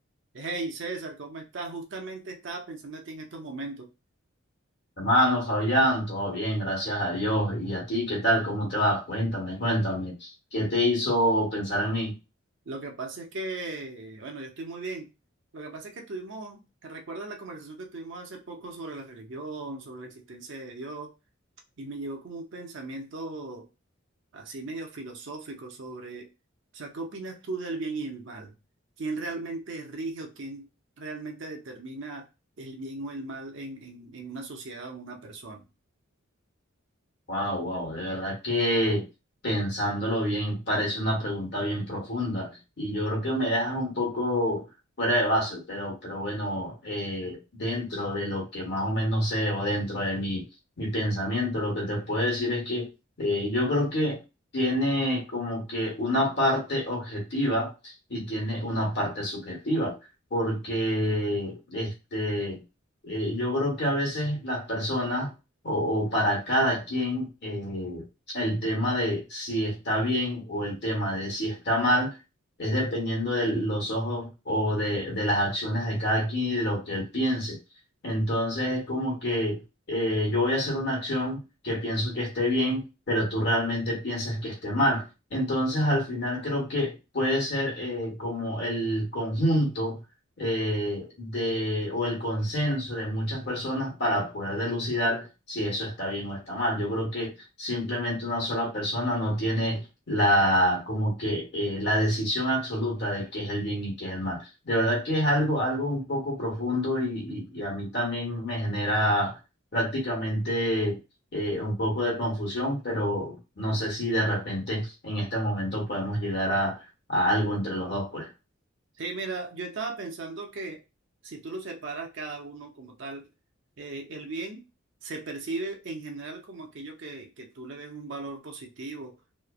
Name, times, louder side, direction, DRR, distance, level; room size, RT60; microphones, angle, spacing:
voice 1, 0.3-3.9 12.7-15.1 15.5-21.1 21.8-23.7 24.3-26.3 26.7-28.6 29.0-30.7 31.0-32.3 32.6-35.6 119.0-120.8 121.2-123.3 123.8-124.6 125.0-129.1, right 3 dB, 60° right, 2 dB, 0.6 m, -37 dB
voice 2, 5.0-12.1 37.3-39.0 39.4-44.6 45.0-50.4 50.8-52.9 53.2-54.2 54.5-59.9 60.3-62.6 63.0-65.3 65.6-68.0 68.3-72.1 72.6-77.6 78.0-79.6 79.9-85.0 85.3-90.0 90.4-97.3 97.6-99.8 100.1-109.4 109.7-111.0 111.3-116.8 117.1-118.3, equal, 55° left, -1 dB, 1.1 m, -27 dB
3.1 x 2.0 x 2.3 m, 0.27 s
head